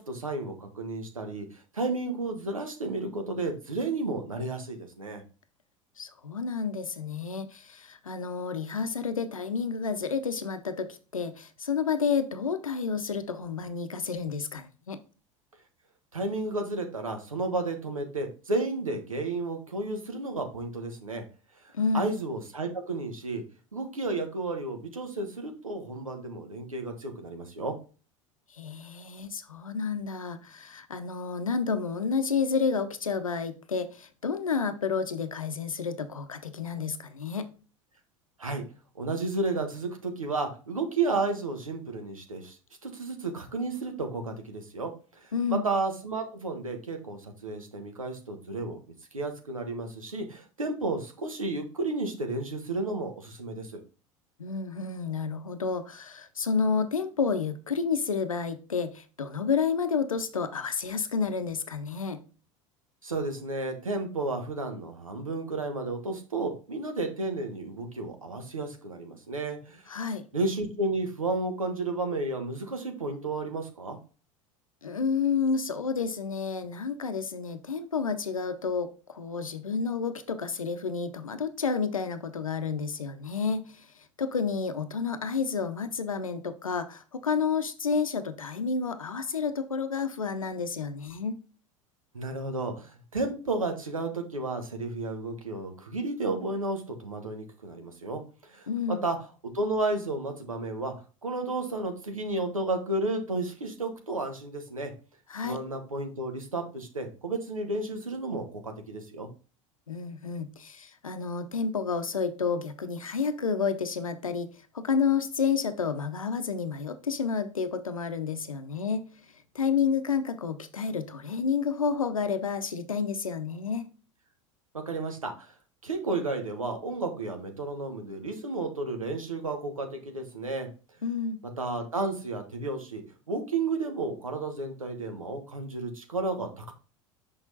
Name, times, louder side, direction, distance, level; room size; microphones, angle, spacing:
voice 1, 0.0-5.2 16.1-21.2 21.9-23.4 23.7-27.7 38.4-38.6 38.9-42.6 42.8-48.8 49.1-53.8 63.0-69.8 70.3-74.0 92.1-99.2 99.5-100.9 101.2-104.9 105.4-109.3 124.7-125.5 125.8-130.7 131.6-136.7, right 2 dB, 90° right, 1.1 m, -32 dB
voice 2, 6.0-15.0 21.7-22.1 28.5-37.5 45.3-45.6 54.4-62.2 69.9-70.2 74.8-91.4 98.7-99.0 105.3-105.6 109.9-119.1 119.5-123.9 131.0-131.4, left 5 dB, 85° left, 0.6 m, -30 dB
6.1 x 5.6 x 2.7 m
figure-of-eight pair, 80°, 17 cm